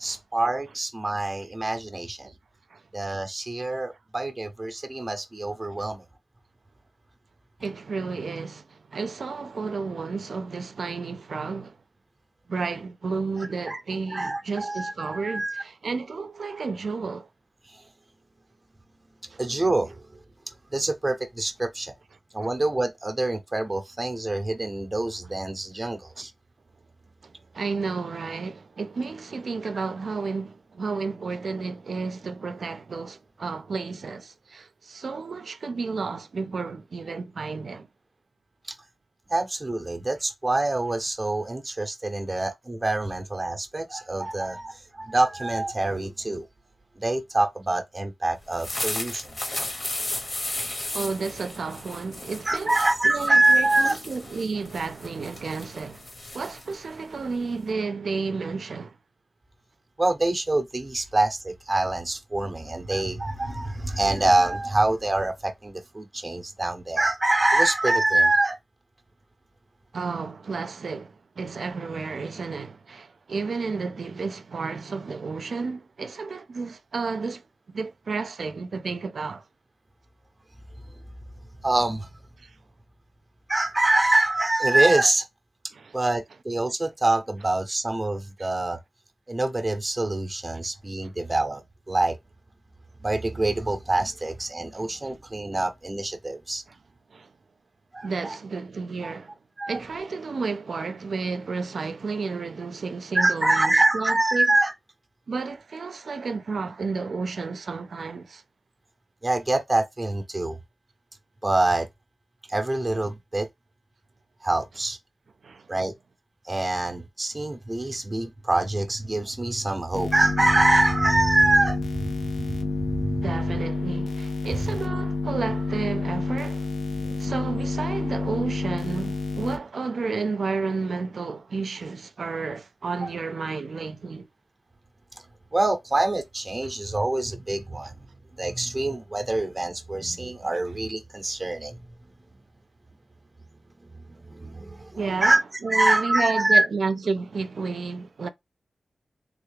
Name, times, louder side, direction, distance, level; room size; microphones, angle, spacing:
voice 1, 0.0-2.3 2.9-6.0 13.7-13.8 14.1-15.6 19.4-20.0 20.7-21.9 22.3-26.3 39.3-46.5 47.0-49.2 52.5-54.0 60.0-68.6 81.6-82.1 83.5-85.3 85.9-88.8 89.3-92.2 93.0-96.6 97.9-98.3 99.0-99.1 99.6-99.8 103.1-104.7 109.2-110.6 111.4-111.9 112.5-113.5 114.4-115.0 115.7-115.9 116.4-123.2 127.0-127.2 133.0-133.1 135.5-137.9 138.4-141.8 143.9-145.4 145.7-146.6, right 2 dB, 20° right, 0.7 m, -25 dB
voice 2, 7.6-11.8 12.5-17.3 19.3-19.4 22.4-22.5 26.2-26.3 27.2-37.9 50.9-52.7 53.0-56.1 56.3-59.0 69.9-77.4 77.7-79.4 82.4-82.5 85.7-86.0 96.7-96.8 97.1-97.3 98.0-99.3 99.7-104.5 105.3-108.4 115.4-115.7 123.2-126.7 127.2-134.3 145.0-148.3, right 4 dB, 65° right, 0.5 m, -32 dB
sound 1, 48.4-57.7, left 2 dB, 35° left, 0.9 m, -35 dB
sound 2, 119.9-129.6, left 3 dB, 80° left, 0.7 m, -29 dB
3.5 x 2.3 x 3.3 m
wide cardioid pair, 135°, 0 cm